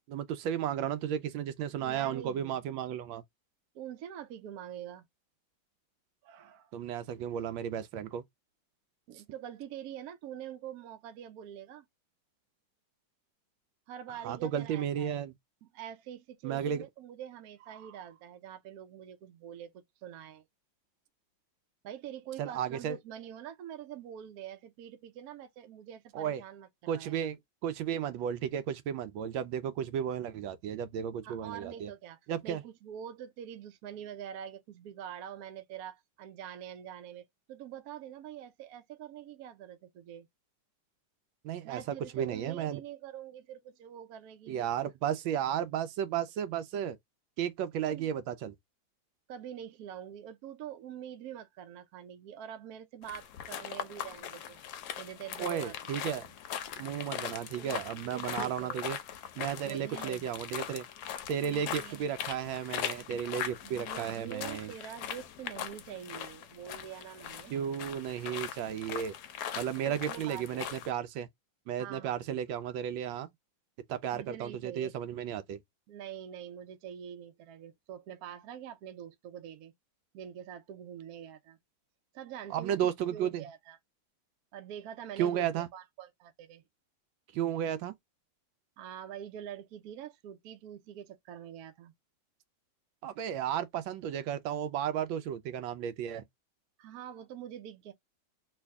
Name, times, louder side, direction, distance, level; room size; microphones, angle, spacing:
voice 1, 0.1-3.2 6.7-8.2 14.2-15.3 16.4-16.8 22.4-23.0 26.1-26.4 26.9-27.4 27.6-31.9 32.3-32.6 41.4-42.8 44.5-47.0 47.4-48.5 55.4-56.3 56.8-59.0 59.4-60.9 61.3-64.7 67.5-69.1 69.6-71.3 71.7-73.3 73.9-75.6 82.5-83.4 85.2-85.7 87.3-87.9 93.0-96.2, right 9 dB, 90° right, 1.3 m, -34 dB
voice 2, 1.8-2.7 3.7-5.1 6.2-6.7 9.1-11.9 13.9-15.2 15.6-20.4 21.8-27.3 31.2-40.3 41.6-44.7 47.8-48.1 49.3-54.6 55.0-55.8 56.1-56.4 57.5-57.8 58.1-58.9 59.6-60.3 61.4-62.1 63.6-67.5 69.9-70.7 71.8-72.2 74.1-74.9 75.9-79.7 80.1-81.6 82.1-83.8 84.5-86.6 88.8-91.9 96.8-97.9, right 10 dB, 70° right, 0.9 m, -45 dB
sound 1, 53.0-70.9, left 9 dB, 70° left, 1.0 m, -40 dB
3.4 x 2.6 x 3.4 m
omnidirectional pair, 2.1 m